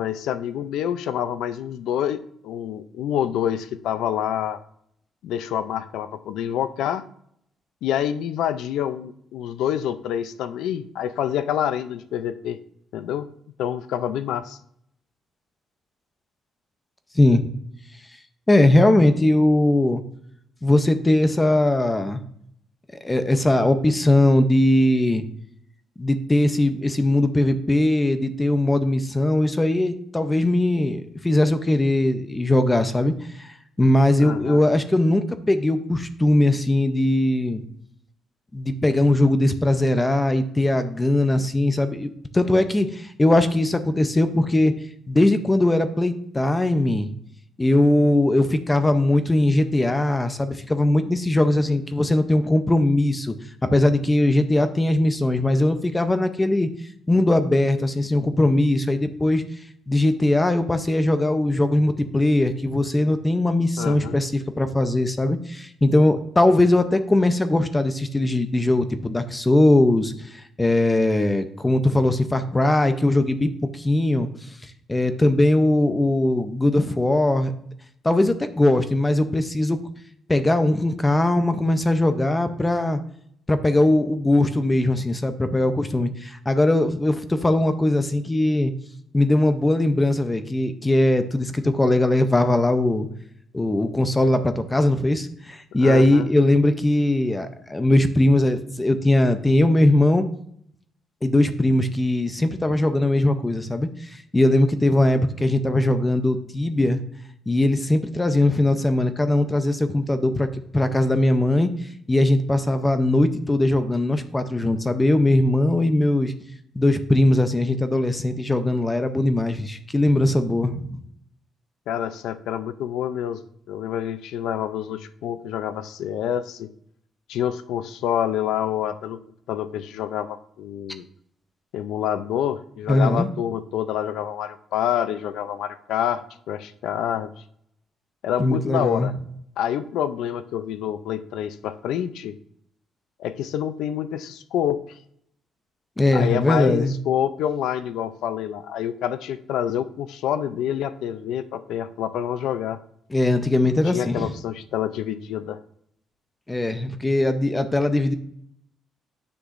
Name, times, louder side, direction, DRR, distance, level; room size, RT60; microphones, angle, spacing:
voice 1, 0.0-4.6 5.2-7.0 7.8-12.6 12.9-13.3 13.6-14.6 34.2-34.6 63.8-64.2 95.8-96.3 121.9-123.4 123.7-126.7 127.3-129.2 129.5-131.0 131.7-137.3 138.2-139.1 139.6-142.4 143.2-144.8 146.1-152.8 153.9-155.6, left 10 dB, 90° left, 13 dB, 0.4 m, -27 dB
voice 2, 17.1-17.5 18.5-20.0 20.6-22.2 23.0-25.2 26.0-33.1 33.4-37.6 38.5-44.7 45.1-47.1 47.6-53.3 53.6-56.7 57.1-59.4 59.9-74.3 74.9-77.5 78.0-79.8 80.3-83.0 83.5-88.7 89.1-93.1 93.5-100.3 101.2-107.0 107.5-111.7 112.1-116.3 116.7-121.0 132.9-133.3 138.4-139.1 146.0-147.0 153.1-154.3 156.5-158.1, left 1 dB, 15° left, 10 dB, 0.6 m, -20 dB
9.9 x 6.0 x 2.5 m, 0.69 s
cardioid pair, 130°, 0 cm